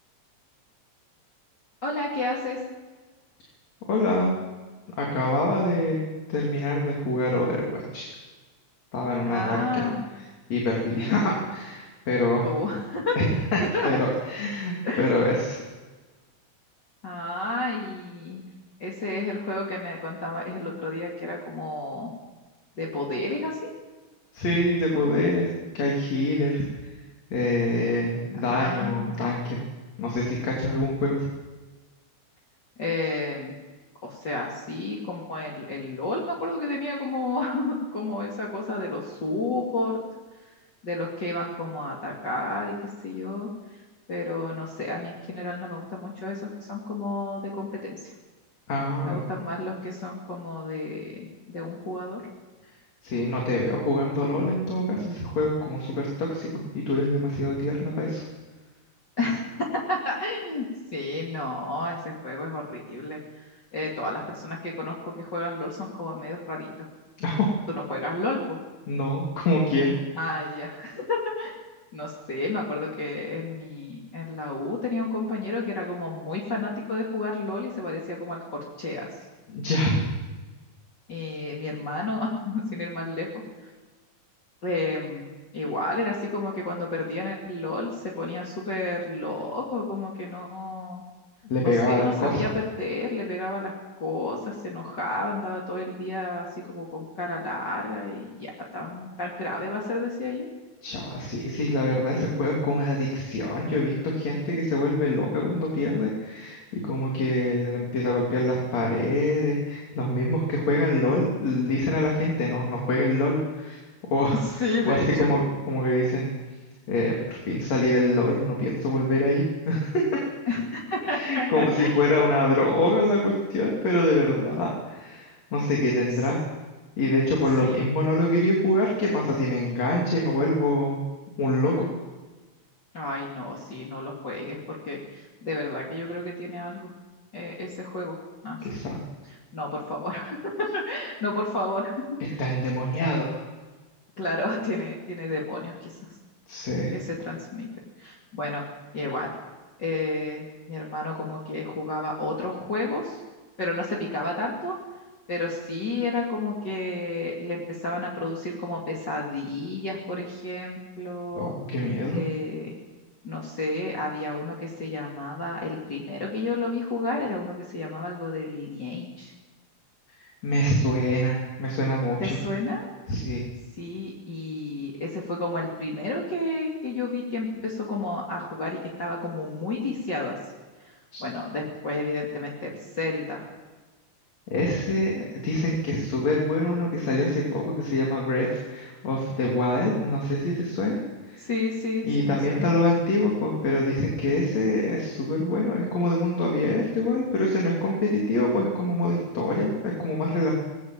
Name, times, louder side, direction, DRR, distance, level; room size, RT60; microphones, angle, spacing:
voice 1, 1.8-2.6 9.2-10.1 12.4-13.2 13.6-14.0 14.8-15.1 17.0-18.4 18.8-22.1 22.8-23.7 24.9-25.2 28.5-29.2 32.8-33.5 34.0-40.0 40.8-43.5 44.1-48.1 49.0-52.2 59.2-60.7 60.9-66.9 67.7-68.6 70.1-71.6 71.9-79.1 81.1-83.3 84.6-85.3 85.5-91.0 91.6-100.5 102.1-102.3 114.4-115.3 120.5-122.0 127.6-127.7 132.9-136.9 137.3-138.2 138.4-138.9 139.2-142.4 144.2-145.9 146.9-147.7 148.0-148.6 148.9-149.3 149.8-153.2 153.6-154.7 155.3-161.5 162.1-162.8 163.2-169.3 172.2-172.9 173.8-180.4 180.8-180.9 181.2-183.5 191.4-192.7, left 2 dB, 35° left, -2 dB, 3.0 m, -31 dB
voice 2, 3.9-4.4 5.0-8.1 8.9-9.8 10.5-12.5 13.2-13.3 13.8-15.6 24.3-25.5 25.7-26.7 27.3-29.6 30.0-31.3 48.7-49.2 53.0-56.5 56.7-58.2 67.2-67.5 68.9-70.0 79.5-80.0 91.5-92.5 100.8-113.8 114.1-116.3 116.9-120.0 121.1-126.4 127.0-131.0 131.4-131.9 138.6-139.0 142.4-143.3 146.5-146.9 161.4-162.2 170.4-172.4 173.1-173.4 181.1-181.2 184.5-191.5 192.0-200.6, left 1 dB, 60° left, -2 dB, 4.2 m, -25 dB
20.5 x 18.0 x 7.6 m, 1.2 s
omnidirectional pair, 3.4 m